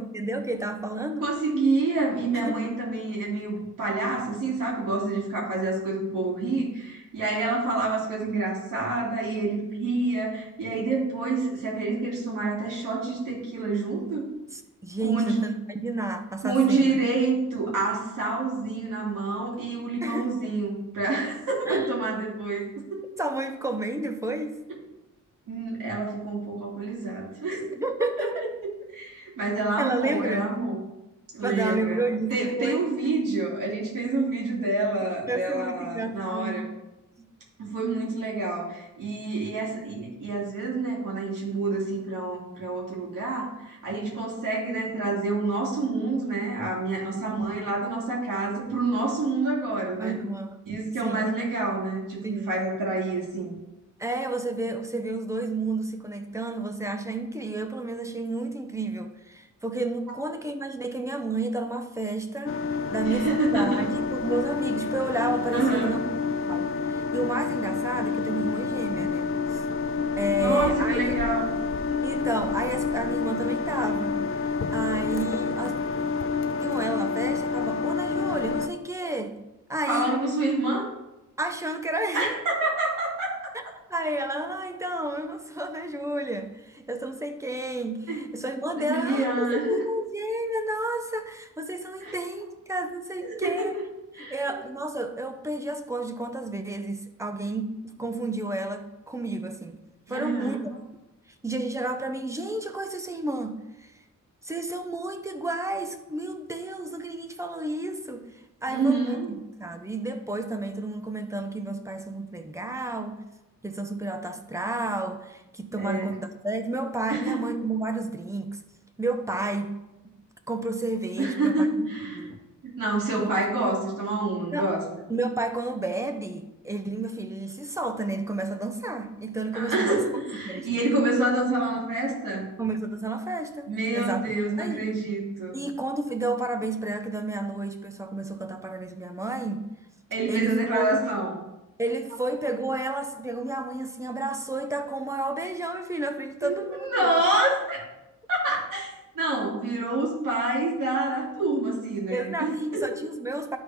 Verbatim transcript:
Entendeu o que ele tava falando? Conseguia, e minha mãe também é meio palhaça, assim, sabe? Gosta de ficar fazer as coisas pro povo rir. E aí ela falava as coisas engraçadas, e ele ria. E aí depois, você acredita que eles tomaram até shot de tequila junto? Com, Gente, tô tentando imaginar essa com cena. direito a salzinho na mão e o limãozinho pra tomar depois. Sua mãe ficou bem depois? Hum, Ela ficou um pouco alcoolizada. Mas ela Ela amou, ela lembra? amou. Mas ela lembrou Lembra? disso Tem, tem depois? um vídeo, a gente fez um vídeo dela, Deve ser muito dela na engraçado. hora. Foi muito legal. E, e, essa, e, e às vezes, né, quando a gente muda assim para um, para outro lugar, a gente consegue, né, trazer o nosso mundo, né, a minha, nossa mãe lá da nossa casa pro nosso mundo agora, né? Aham. Isso que é o mais Sim, legal, né? Tipo, que sim. faz atrair assim. É, você vê, você vê os dois mundos se conectando, você acha incrível. Eu, pelo menos, achei muito incrível. Porque no- quando que eu imaginei que a minha mãe ia estar numa festa da minha faculdade com os meus amigos, tipo, eu olhava, aparecia ela na Aham. foto. E o mais engraçado é que eu tenho uma irmã gêmea, né? É, Nossa, que aí, legal. então, aí as- a minha irmã também tava. Aí as tinham ela na festa, tava, ô, Ana Júlia, não sei o quê. Falando com Aí, sua irmã? achando que era Aí ela, ah, então, eu não sou a Ana Júlia, eu sou não sei quem, eu sou a irmã dela, ah, você é minha Juliana. irmã gêmea, nossa, vocês são idênticas, não sei o quê. Eu- nossa, eu, eu perdi as contas de quantas vezes alguém confundiu ela comigo, assim. Foram muitas. Aham. E a gente chegava pra mim, gente, eu conheço sua irmã. Vocês são muito iguais, meu Deus, nunca ninguém te falou isso. Aí foi muito Uhum. engraçado. E depois também todo mundo comentando que meus pais são muito legal, que eles são super alto astral, que tomaram conta da festa. Meu pai, minha mãe tomou vários drinks. Meu pai comprou cerveja, meu pai. Não, seu pai gosta de tomar uma, não Não, gosta? meu pai quando bebe, ele, meu filho, ele se solta, né? Ele começa a dançar. Então ele começou a dançar na E festa. ele começou a dançar lá na festa? Começou a dançar na festa. Meu Deus, não Exatamente. E acredito. quando fui- deu parabéns pra ela, que deu meia-noite, o pessoal começou a cantar parabéns pra minha mãe. Ele fez Ele a foi, declaração. ele foi, pegou ela, assim, pegou minha mãe assim, abraçou e tacou o maior beijão, meu filho, na frente de todo mundo. Nossa! Não, virou os pais da, da turma, assim, né? Exato. E só tinha os meus pais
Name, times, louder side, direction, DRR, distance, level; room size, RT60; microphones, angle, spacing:
voice 1, 0.0-1.3 2.3-2.6 14.5-16.9 20.0-20.3 21.6-21.9 23.2-24.6 27.7-28.5 29.8-30.5 31.4-32.8 35.3-36.7 37.2-37.3 47.1-47.5 50.0-50.6 51.0-51.3 52.2-52.5 54.0-66.0 66.5-69.6 70.2-71.1 72.0-75.8 76.6-79.4 79.7-80.2 81.4-82.3 83.9-93.8 94.1-99.8 100.1-100.6 101.4-103.9 104.4-108.3 108.6-113.2 113.6-118.6 119.0-119.8 120.0-120.1 120.5-122.4 123.2-123.4 124.5-124.7 125.1-130.0 130.4-130.7 132.6-134.9 135.5-139.7 140.3-140.9 141.8-147.1 152.1-153.6, right 2 dB, 10° right, 7 dB, 0.6 m, -31 dB
voice 2, 1.2-14.3 15.0-15.4 16.4-23.0 25.5-27.7 28.2-28.5 28.9-30.8 31.3-32.0 32.3-36.7 37.6-50.2 50.7-53.5 63.1-63.9 65.5-66.0 70.3-71.5 79.9-80.9 82.1-83.3 88.1-88.2 88.8-89.8 92.0-92.1 93.4-93.8 94.1-94.6 100.1-100.6 108.7-109.3 115.8-116.2 117.1-117.4 121.2-122.2 122.6-125.0 129.5-132.5 133.7-135.6 140.1-141.4 146.4-147.8 148.3-152.8, right 3 dB, 85° right, -4 dB, 2.7 m, -27 dB
sound 1, 62.5-78.7, left 5 dB, 45° left, 0.5 m, -28 dB
13.0 x 4.4 x 3.5 m, 0.97 s
wide cardioid pair, 165°, 31 cm